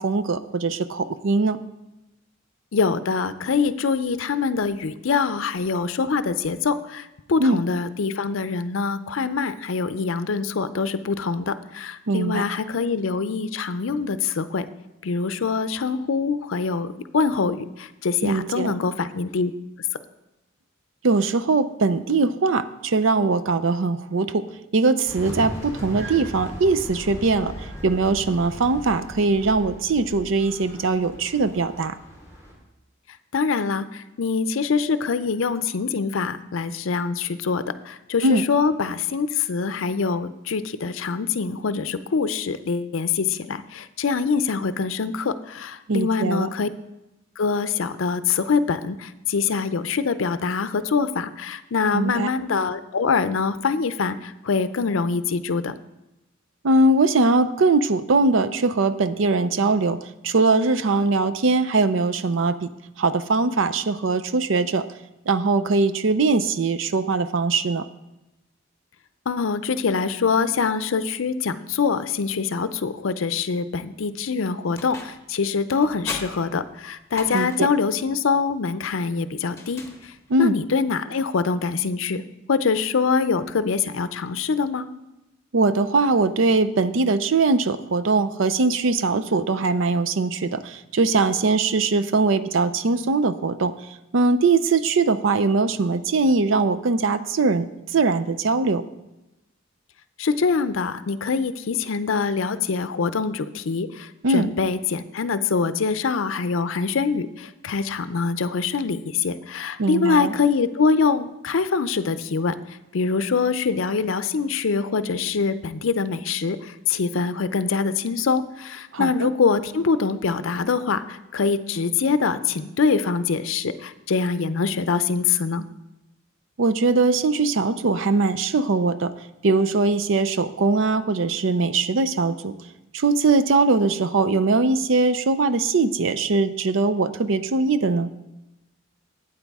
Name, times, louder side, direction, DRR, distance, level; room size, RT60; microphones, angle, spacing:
voice 1, 0.0-1.6 7.4-7.6 12.1-12.4 18.2-18.7 21.0-24.4 24.7-27.5 27.8-31.9 38.2-38.4 45.9-46.5 51.9-52.3 56.6-60.0 60.2-62.7 63.0-64.8 65.3-67.8 77.3-77.7 80.3-80.6 85.5-93.7 94.1-97.6 97.9-98.8 104.2-104.5 109.8-110.3 118.9-119.3 126.6-129.1 129.4-132.6 132.9-138.1, right 3 dB, 65° right, 13 dB, 0.5 m, -21 dB
voice 2, 2.7-14.7 15.0-19.5 33.3-46.7 47.4-55.7 69.3-80.1 80.4-82.2 82.5-84.9 100.2-112.6 112.9-125.6, left 5 dB, 75° left, 13 dB, 0.5 m, -24 dB
sound 1, 25.1-32.5, equal, 15° right, 2.9 m, -38 dB
sound 2, 74.8-75.3 75.7-77.8 79.5-80.4, left 3 dB, 15° left, 1.1 m, -38 dB
12.0 x 8.9 x 3.6 m, 0.96 s
head